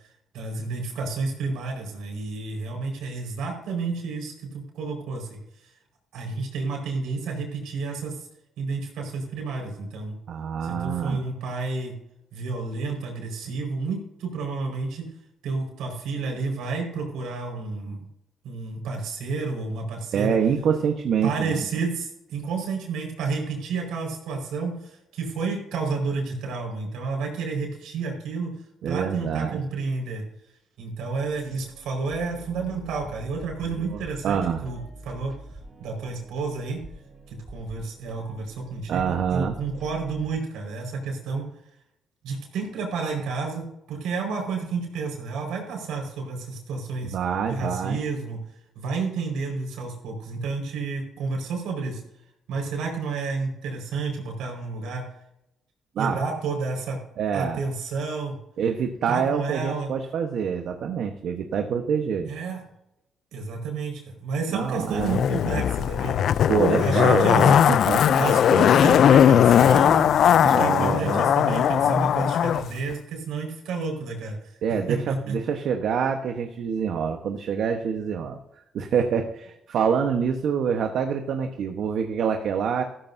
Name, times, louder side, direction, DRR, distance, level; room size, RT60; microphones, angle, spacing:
voice 1, 0.3-5.7 6.1-8.3 8.6-10.1 10.6-11.9 12.3-15.0 15.4-18.0 18.4-20.4 21.2-28.5 28.8-30.2 30.8-35.3 35.8-36.8 37.3-41.4 42.2-47.2 47.5-48.4 48.7-52.0 52.5-55.0 56.0-57.0 57.3-58.3 59.1-59.9 62.3-62.6 63.3-66.2 66.8-67.5 68.1-70.1 70.4-74.5 74.9-75.4, right 4 dB, 85° right, 2 dB, 5.0 m, -30 dB
voice 2, 10.3-11.2 20.1-21.7 28.8-29.6 33.6-34.6 38.9-39.6 47.1-48.0 55.9-56.2 57.2-57.6 58.6-62.3 64.5-65.2 66.4-68.0 70.4-71.2 74.6-78.4 78.7-82.8, right 7 dB, 70° right, 4 dB, 1.2 m, -26 dB
sound 1, 30.9-40.3, right 1 dB, 35° right, 4.3 m, -45 dB
Zipper (clothing), 65.0-72.6 72.9-73.0, left 9 dB, 65° left, 0.4 m, -19 dB
15.5 x 14.0 x 2.7 m, 0.82 s
cardioid pair, 90°, 0 cm